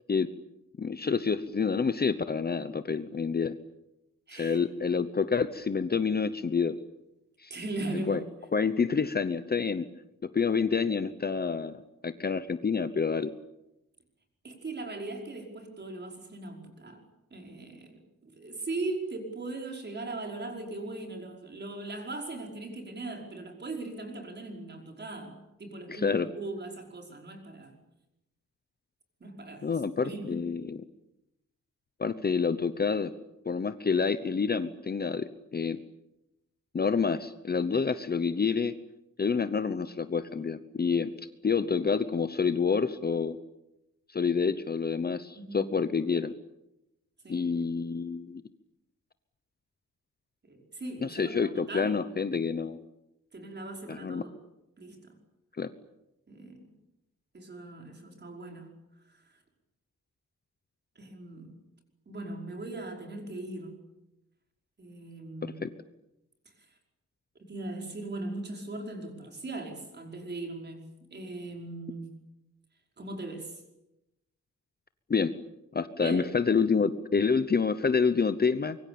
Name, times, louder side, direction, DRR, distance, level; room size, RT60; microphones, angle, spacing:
voice 1, 0.8-3.6 4.3-6.7 7.4-7.5 8.1-8.2 8.5-9.9 10.3-13.3 25.9-26.3 29.6-30.8 32.0-33.1 33.4-35.8 36.7-38.7 39.2-41.1 41.4-43.4 44.1-46.3 47.3-48.4 51.0-52.8 53.9-54.2 55.6-55.7 65.4-65.7 75.1-75.3 75.7-78.8, left 5 dB, 30° left, 12 dB, 0.9 m, -28 dB
voice 2, 4.3-4.6 7.5-8.3 14.4-17.0 17.3-27.7 29.2-29.7 30.0-30.5 41.4-41.5 45.4-45.7 47.2-47.5 50.4-52.1 53.3-54.3 54.8-55.2 56.3-56.7 57.3-58.7 59.1-59.2 61.0-61.6 62.1-63.7 64.8-65.6 67.4-70.9 71.1-72.1 73.0-73.6 76.0-76.3, right 2 dB, 35° right, 2 dB, 5.2 m, -39 dB
25.0 x 23.0 x 8.7 m, 0.91 s
wide cardioid pair, 180°, 31 cm